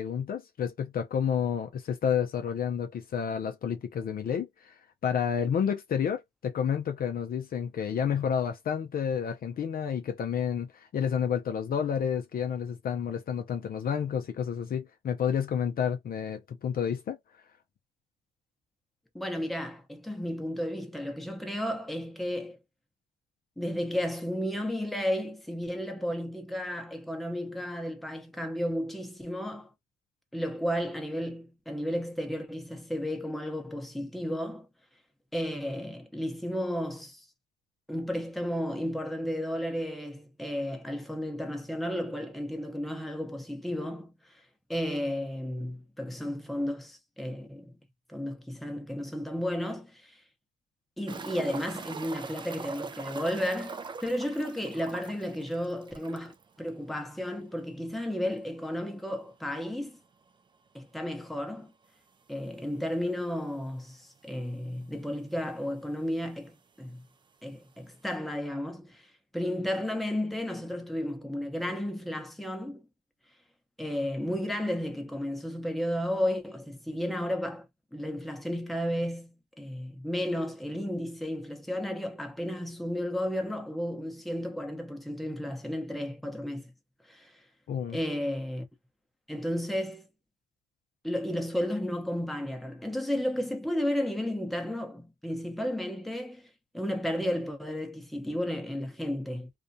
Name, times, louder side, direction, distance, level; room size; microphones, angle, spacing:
voice 1, 0.0-4.7 5.0-17.2 87.7-88.0, left 8 dB, 50° left, 0.5 m, -30 dB
voice 2, 19.1-22.6 23.6-29.7 30.3-34.7 35.3-37.2 37.9-44.1 44.7-47.8 48.1-50.2 51.0-60.0 60.7-61.7 62.3-67.0 67.4-69.1 69.3-72.9 73.8-86.7 87.1-87.4 87.9-88.7 89.3-90.1 91.0-96.5 96.7-99.5, equal, ahead, 0.7 m, -33 dB
sound 1, 51.1-56.4 56.7-56.8 57.2-57.3 60.0-60.1 61.8-61.9 62.7-62.8 63.0-63.1 64.0-64.1 64.3-64.9 65.9-66.0, right 5 dB, 25° right, 0.3 m, -41 dB
2.4 x 2.1 x 2.6 m
cardioid pair, 90°, 20 cm